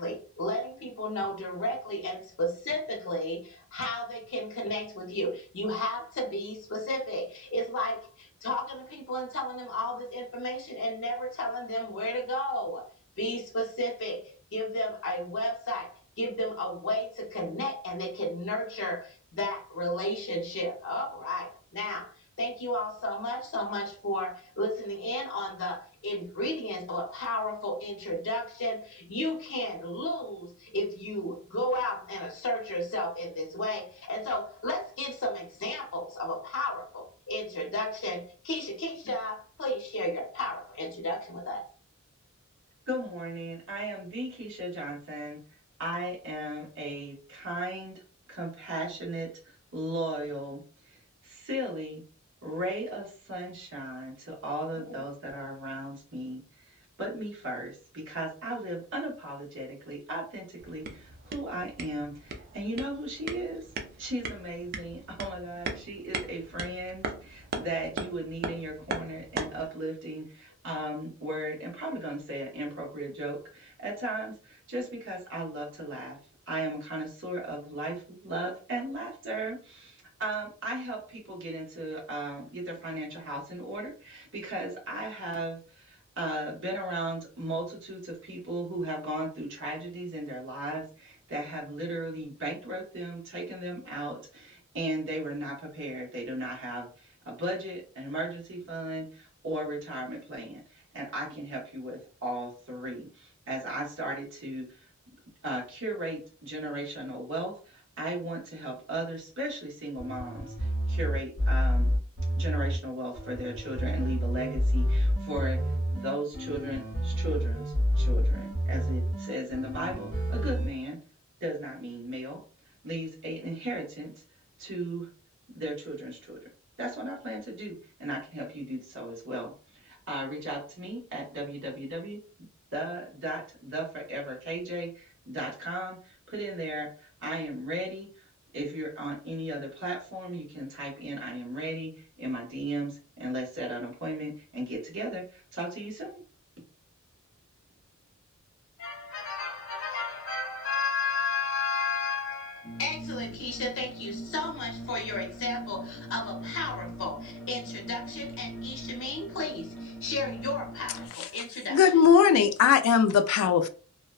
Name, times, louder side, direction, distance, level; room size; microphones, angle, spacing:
voice 1, 0.0-12.9 13.2-41.7 54.8-54.9 148.8-161.8, left 1 dB, 60° left, 0.7 m, -33 dB
voice 2, 42.9-45.4 45.8-48.0 48.3-52.0 52.4-63.6 64.0-76.2 76.5-104.9 105.4-111.9 112.3-115.6 115.9-121.0 121.4-122.4 122.8-124.1 124.6-125.1 125.5-126.4 126.8-132.2 132.7-138.3 138.5-146.2, right 1 dB, 60° right, 1.1 m, -36 dB
sound 1, 60.6-69.7, right 3 dB, 45° right, 0.4 m, -39 dB
sound 2, 110.0-112.8 113.2-120.7, equal, 85° right, 1.2 m, -28 dB
sound 3, 152.6-161.1, right 1 dB, 5° left, 0.6 m, -42 dB
voice 3, 161.7-163.7, left 7 dB, 85° left, 0.3 m, -20 dB
2.6 x 2.1 x 2.3 m
head